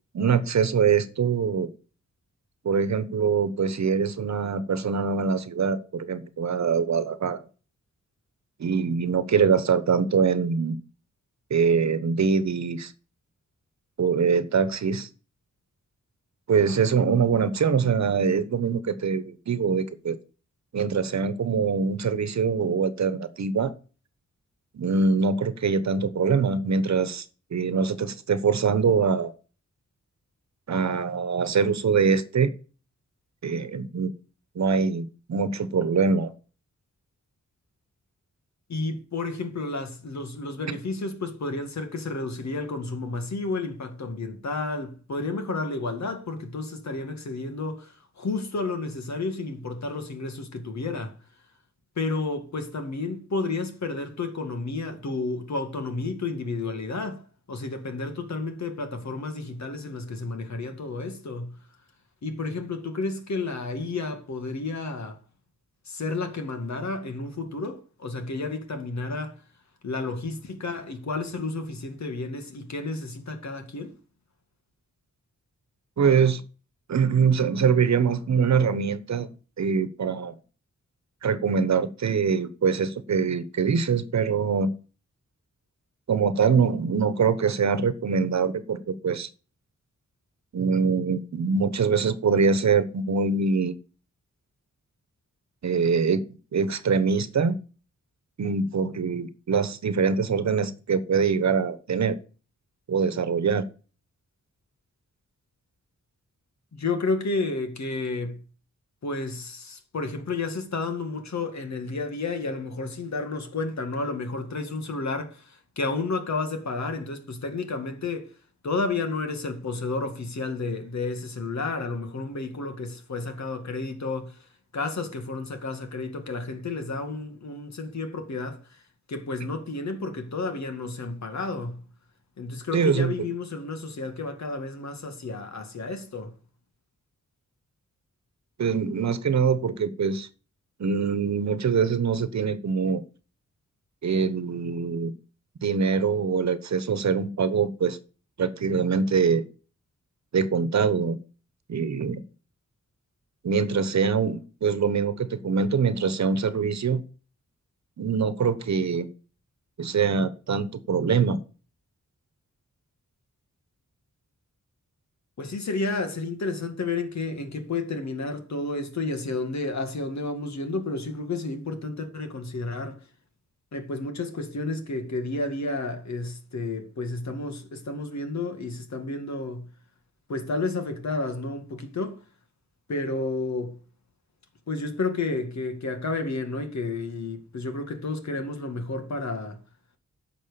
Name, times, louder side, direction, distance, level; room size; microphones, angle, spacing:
voice 1, 0.1-1.7 2.6-7.4 8.6-10.8 11.5-12.9 14.0-15.1 16.5-20.2 20.7-23.7 24.7-27.3 27.5-29.3 30.7-32.5 33.4-34.1 34.5-36.3 76.0-76.4 76.9-79.3 79.6-80.3 81.2-84.7 86.1-89.3 90.5-93.7 95.6-96.2 96.5-97.6 98.4-102.2 102.9-103.6 132.7-133.1 138.6-140.3 140.8-143.0 144.0-145.1 145.6-148.0 148.4-149.4 150.3-151.2 151.7-152.2 153.4-157.0 158.0-159.1 159.8-161.4, right 5 dB, 70° right, 1.1 m, -23 dB
voice 2, 38.7-51.2 52.0-61.6 62.2-65.2 65.9-69.3 69.8-73.9 106.7-108.4 109.0-118.3 118.6-124.5 124.7-128.8 129.1-131.8 132.4-136.3 165.4-173.0 173.7-179.7 180.3-182.2 182.9-183.8 184.7-189.6, left 3 dB, 70° left, 2.1 m, -31 dB
10.0 x 6.1 x 7.0 m
cardioid pair, 70°, 29 cm